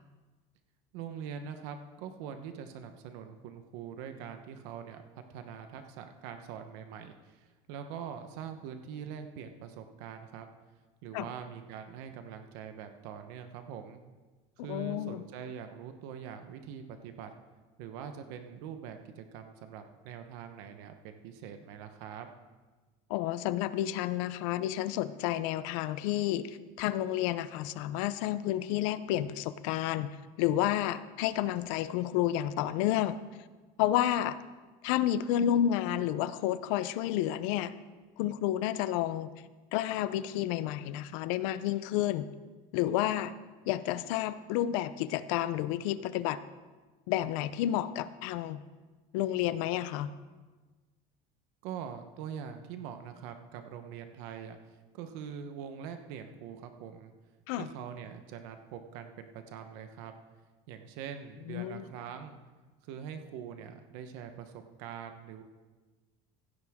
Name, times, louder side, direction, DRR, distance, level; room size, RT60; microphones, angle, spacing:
voice 1, 0.9-5.0 5.3-10.5 11.0-14.0 14.6-17.3 17.8-22.3 51.6-54.6 54.9-57.1 57.6-60.1 60.7-62.4 62.8-65.4, right 8 dB, 75° right, 7 dB, 1.0 m, -43 dB
voice 2, 14.7-15.2 23.1-33.2 33.8-34.4 34.8-37.7 38.2-39.3 39.7-42.3 42.7-43.3 43.7-46.4 47.1-48.6 49.1-50.1 57.5-57.7 61.5-61.8, left 12 dB, 85° left, 15 dB, 0.6 m, -30 dB
16.0 x 11.0 x 3.6 m, 1.3 s
cardioid pair, 155°, 17 cm